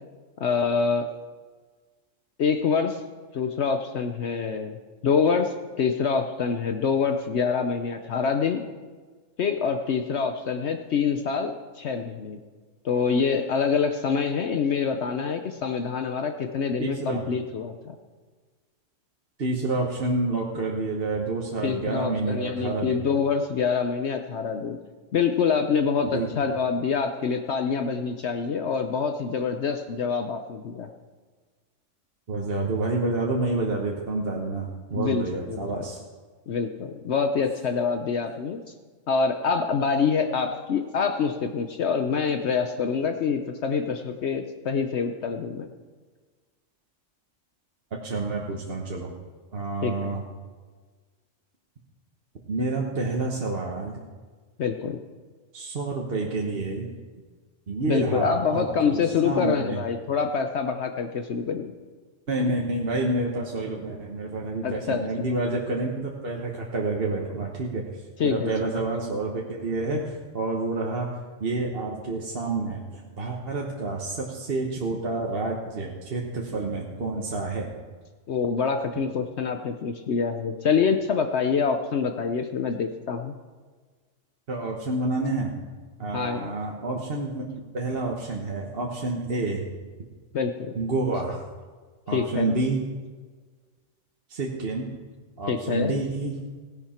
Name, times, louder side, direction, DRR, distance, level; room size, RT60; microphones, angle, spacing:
voice 1, 0.4-1.1 2.4-3.0 3.3-8.6 9.4-12.4 12.8-17.9 21.6-24.8 25.1-30.9 34.9-35.8 36.5-38.6 39.1-45.7 49.8-50.1 54.6-55.0 57.9-61.7 64.6-65.2 68.2-68.5 78.3-83.3 86.1-86.6 90.3-90.7 92.1-92.6 95.5-96.0, left 5 dB, 65° left, 6 dB, 1.0 m, -26 dB
voice 2, 16.8-17.2 19.4-23.0 26.1-26.3 32.3-36.0 48.0-49.1 49.5-50.2 52.5-54.0 55.5-56.9 57.7-59.8 62.3-71.1 71.4-72.8 73.2-77.7 84.5-85.5 86.0-87.4 87.7-89.6 90.8-91.4 92.1-92.8 94.3-94.9 95.4-96.3, right 2 dB, 50° right, -1 dB, 1.4 m, -28 dB
16.5 x 10.5 x 4.4 m, 1.4 s
omnidirectional pair, 1.3 m